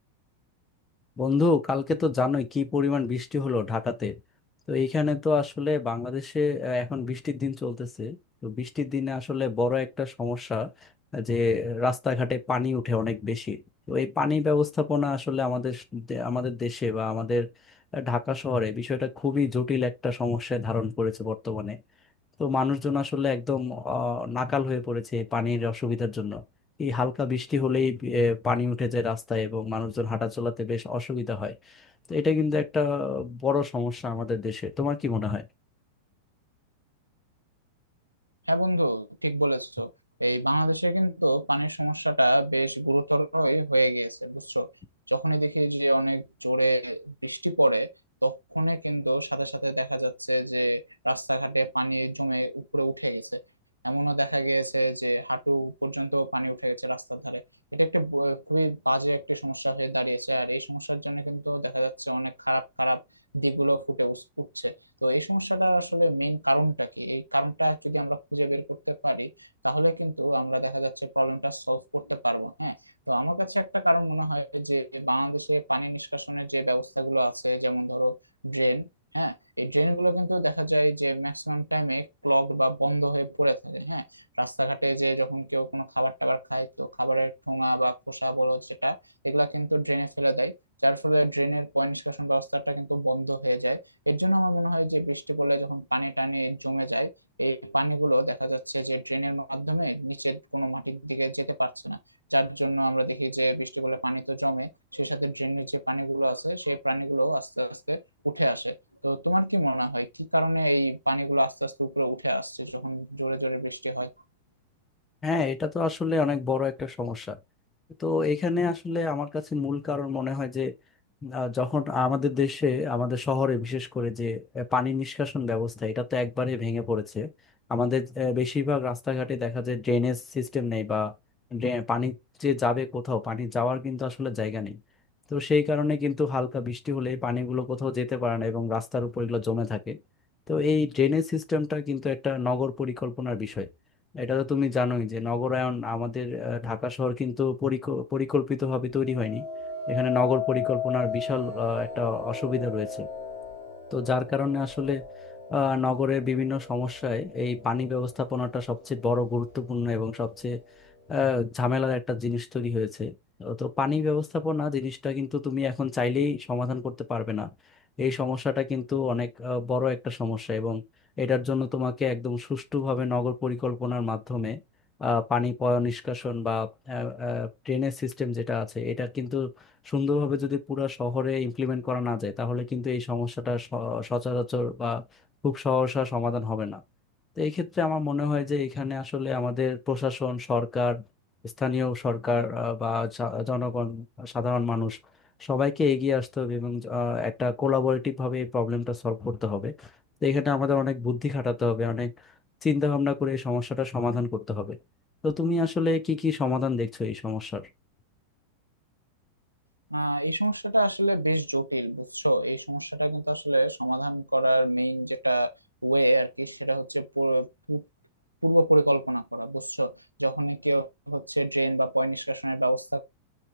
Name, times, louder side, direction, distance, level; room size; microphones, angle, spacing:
voice 1, 1.2-4.1 4.7-10.7 11.1-13.6 13.9-17.5 17.9-21.8 22.4-26.4 26.8-31.8 32.1-35.4 115.2-117.4 118.0-120.7 121.2-127.3 127.7-131.1 131.5-132.1 132.4-134.8 135.3-140.0 140.5-143.7 144.1-149.5 149.9-153.1 153.9-155.0 155.5-160.6 161.1-163.1 163.4-167.5 168.0-170.8 171.2-174.6 175.0-179.5 179.8-185.0 185.4-186.8 187.4-191.0 191.6-195.0 195.5-199.9 200.2-202.1 202.6-204.8 205.2-207.7, left 4 dB, 20° left, 1.1 m, -27 dB
voice 2, 38.5-39.9 40.2-44.7 45.1-47.9 48.2-53.4 53.8-57.4 57.7-63.0 63.3-64.7 65.0-69.3 69.6-72.8 73.1-78.2 78.4-78.9 79.1-84.0 84.4-89.0 89.2-90.5 90.8-93.8 94.1-97.1 97.4-102.0 102.3-108.8 109.0-114.1 209.9-215.5 215.8-217.8 218.4-219.9 220.2-223.0, right 1 dB, 90° right, 0.7 m, -26 dB
sound 1, 149.0-158.2 158.7-159.2, left 6 dB, 50° left, 4.4 m, -35 dB
5.7 x 5.3 x 3.3 m
figure-of-eight pair, 90°, 0 cm